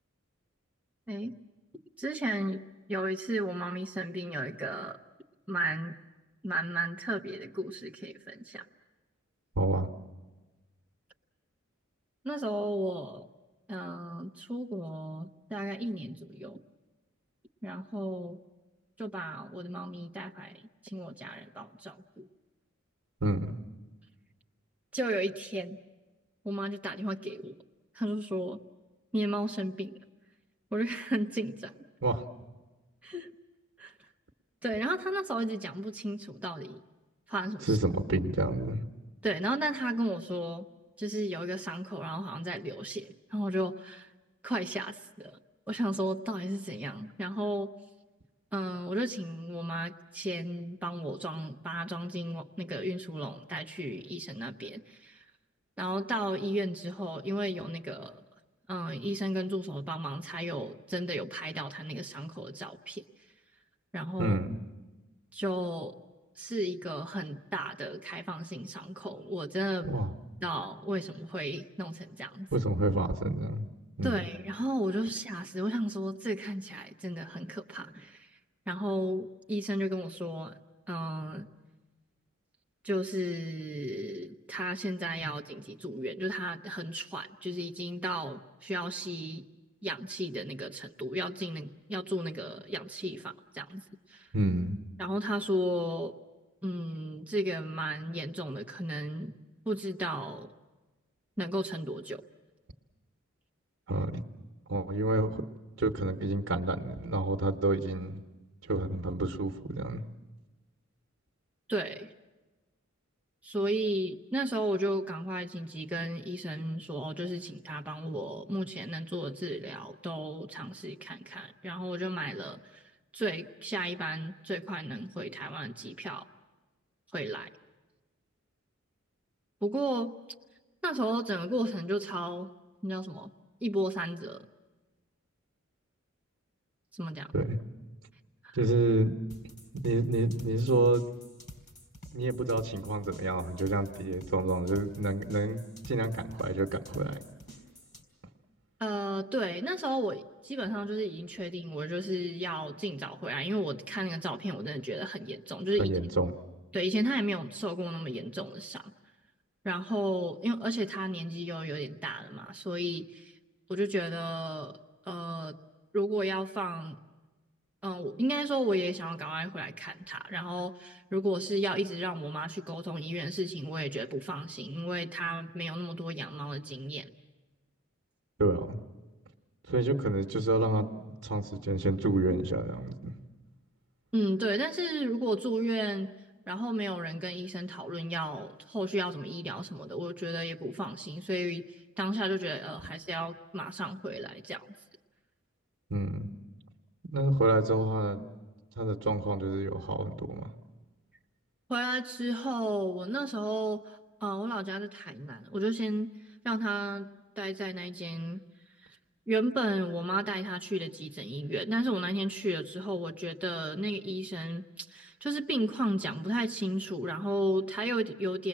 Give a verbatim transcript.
诶，之前有一次我猫咪生病，有一个蛮蛮蛮特别的故事可以分享。好啊。那时候我嗯、呃出国大概一年左右，然后就把我的猫咪带回来，请我家人帮我照顾。嗯。就有一天，我妈就打电话给我，她就说你的猫生病了，我就很紧张。哇。对，然后她那时候一直讲不清楚到底发生什么是事。什么病这样子？对，然后但她跟我说，就是有一个伤口，然后好像在流血，然后我就快吓死了。我想说到底是怎样，然后嗯，我就请我妈先帮我装，把它装进那个运输笼，带去医生那边。然后到医院之后，因为有那个嗯医生跟助手的帮忙，才有真的有拍到他那个伤口的照片。然后嗯。就是一个很大的开放性伤口，我真的不知哇，道为什么会弄成这样子。为什么会发生这样？嗯。对，然后我就吓死，我想说这看起来真的很可怕。然后医生就跟我说，嗯，就是他现在要紧急住院，就是他很喘，就是已经到需要吸氧气的那个程度，要进那要住那个氧气房这样子。嗯。然后他说，嗯，这个蛮严重的，可能不知道能够撑多久。嗯。哦，因为就可能已经感染了，然后他都已经就很很不舒服这样。对，所以那时候我就赶快紧急跟医生说，哦就是请他帮我目前能做的治疗都尝试看看，然后我就买了最下一班最快能回台湾的机票回来。不过那时候整个过程就超，那叫什么一波三折，怎么讲？对，就是你你你是说你也不知道情况怎么样，你就这样跌跌撞撞，就是能能尽量赶回来就赶回来。呃，对，那时候我基本上就是已经确定我就是要尽早回来，因为我看那个照片，我真的觉得很严重，就是以前很严重。对以前他也没有受过那么严重的伤。然后因为而且他年纪又有点大了嘛，所以我就觉得呃，如果要放，嗯、我应该说我也想要赶快回来看他。然后如果是要一直让我妈去沟通医院的事情，我也觉得不放心，因为她没有那么多养猫的经验。对啊，所以就可能就是要让他长时间先住院一下这样子。嗯，对，但是如果住院，然后没有人跟医生讨论要后续要怎么医疗什么的，我觉得也不放心，所以当下就觉得呃还是要马上回来这样子。嗯。那回来之后他的他的状况就是有好很多嘛？回来之后，我那时候呃我老家在台南，我就先让他待在那间原本我妈带他去的急诊医院，但是我那天去了之后，我觉得那个医生就是病况讲不太清楚，然后他又有点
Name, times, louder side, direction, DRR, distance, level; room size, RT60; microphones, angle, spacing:
voice 1, 2.0-5.0 5.5-5.9 6.4-8.7 12.2-13.3 13.7-16.6 17.6-18.4 19.0-22.3 24.9-25.8 26.4-27.6 27.9-28.6 29.1-29.9 30.7-31.8 33.0-33.3 33.8-33.9 34.6-36.8 37.3-37.8 39.2-40.6 41.0-44.1 44.4-45.4 45.7-47.7 48.5-55.2 55.8-58.2 58.7-63.0 63.9-64.4 65.3-66.0 66.4-69.9 70.4-72.5 74.0-78.3 78.7-80.6 80.9-81.5 82.8-89.4 89.8-93.8 94.1-94.3 95.0-96.1 96.6-99.3 99.7-100.5 101.4-102.2 111.7-112.1 113.4-122.8 123.1-126.3 127.1-127.5 129.6-130.1 130.8-132.5 132.8-133.3 133.6-134.5 136.9-137.3 138.4-138.6 148.8-156.0 156.7-158.9 159.6-163.3 163.7-164.8 165.1-165.5 165.9-167.0 167.8-177.1 184.1-186.1 186.5-194.7 201.7-206.1 206.4-207.1 207.4-208.4 208.8-209.0 209.3-218.5, right 1 dB, 5° right, 0 dB, 0.7 m, -34 dB
voice 2, 9.6-9.9 23.2-23.6 32.0-32.2 37.6-38.9 64.2-64.6 69.8-70.1 72.5-73.7 74.0-74.3 85.2-85.3 94.3-94.8 103.9-104.2 104.7-105.4 105.8-108.2 108.6-110.0 137.3-137.6 138.5-139.2 139.7-141.0 142.1-147.2 155.8-156.3 178.4-178.8 179.7-180.9 181.2-183.1 195.9-196.3 197.1-198.2 198.8-200.5, right 2 dB, 65° right, 3 dB, 1.1 m, -29 dB
sound 1, 139.3-148.0, equal, 40° left, 4.4 m, -50 dB
28.5 x 21.0 x 7.4 m, 1.2 s
head